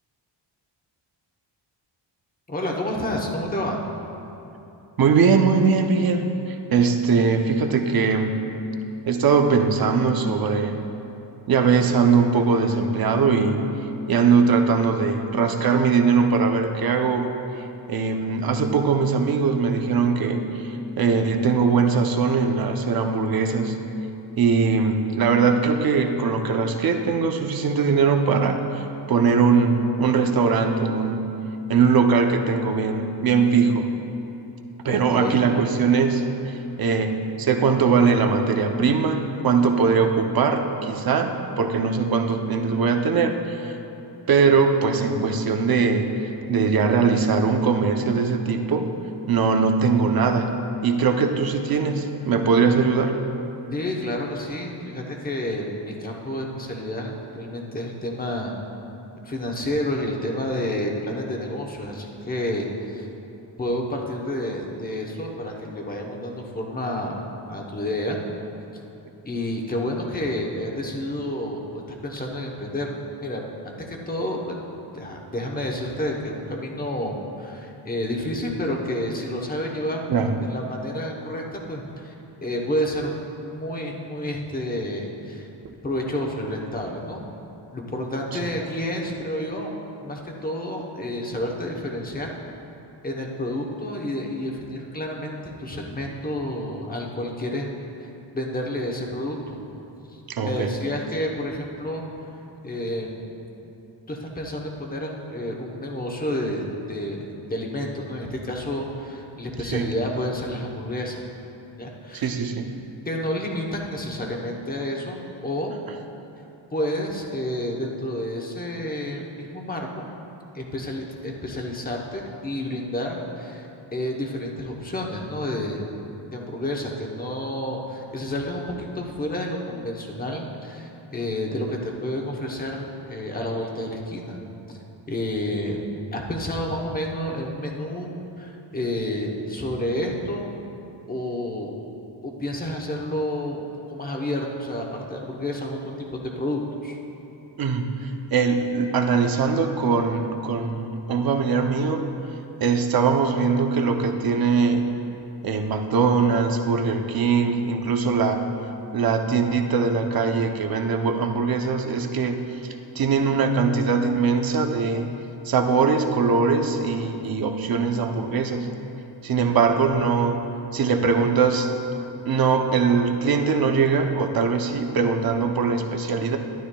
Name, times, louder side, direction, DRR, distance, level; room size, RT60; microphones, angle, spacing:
voice 1, 2.5-3.8 34.9-35.5 36.7-37.0 53.7-58.5 59.2-63.1 63.6-68.2 69.2-74.6 74.9-80.1 80.5-81.4 81.7-82.1 82.4-83.2 83.4-85.5 85.8-87.2 87.7-89.7 90.0-92.3 93.0-97.7 98.0-99.6 100.4-102.0 102.6-103.3 104.1-111.3 111.8-112.3 113.0-115.8 116.7-120.1 120.5-123.7 123.9-125.8 126.3-134.4 134.7-134.8 135.1-135.8 136.1-140.5 141.1-141.7 142.2-147.0 169.3-169.6, left 1 dB, 20° left, 0 dB, 0.9 m, -30 dB
voice 2, 5.0-8.4 9.0-10.8 11.5-13.6 14.1-17.3 17.6-23.8 24.4-31.2 31.7-34.0 34.8-43.8 44.3-48.9 49.3-50.5 50.8-53.2 80.1-80.4 88.3-88.5 100.3-100.7 109.7-109.9 112.1-112.7 147.6-152.0 152.6-154.9 155.4-158.5 158.9-162.4 163.0-165.1 165.4-168.7 169.2-170.4 170.7-171.7 172.3-176.4, right 5 dB, 50° right, 5 dB, 0.7 m, -21 dB
12.5 x 11.5 x 2.2 m, 3.0 s
wide cardioid pair, 175°, 45 cm